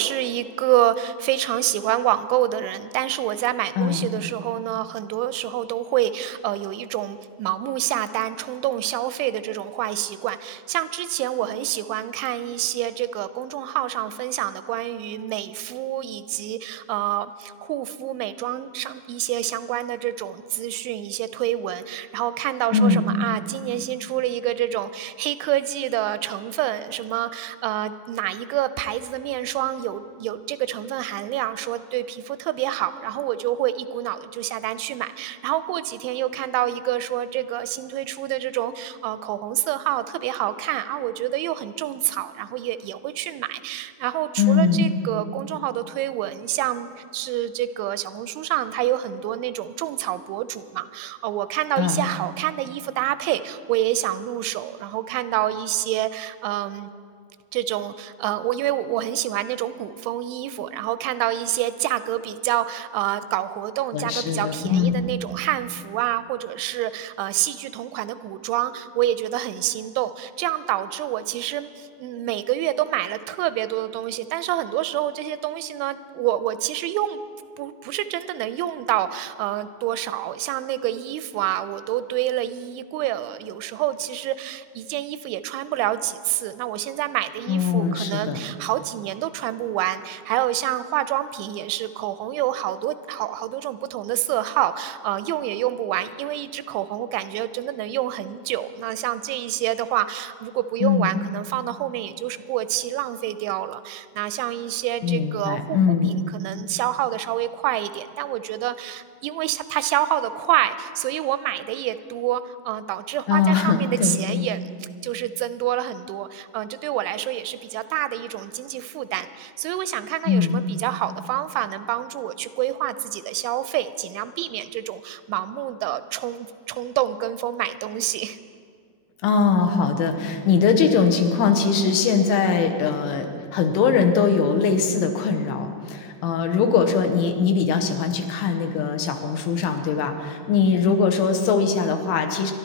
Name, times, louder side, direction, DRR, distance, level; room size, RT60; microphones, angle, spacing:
voice 1, 0.0-56.9 57.5-77.2 77.6-105.8 106.0-128.4 140.7-141.2, right 14 dB, 85° right, 14 dB, 2.9 m, -27 dB
voice 2, 22.7-23.1 44.4-44.9 51.8-52.0 63.9-65.0 87.5-88.4 100.8-101.1 105.0-106.1 113.3-114.5 120.3-120.6 129.2-142.5, left 6 dB, 90° left, 5 dB, 3.5 m, -21 dB
25.0 x 11.5 x 4.4 m, 2.2 s
omnidirectional pair, 5.3 m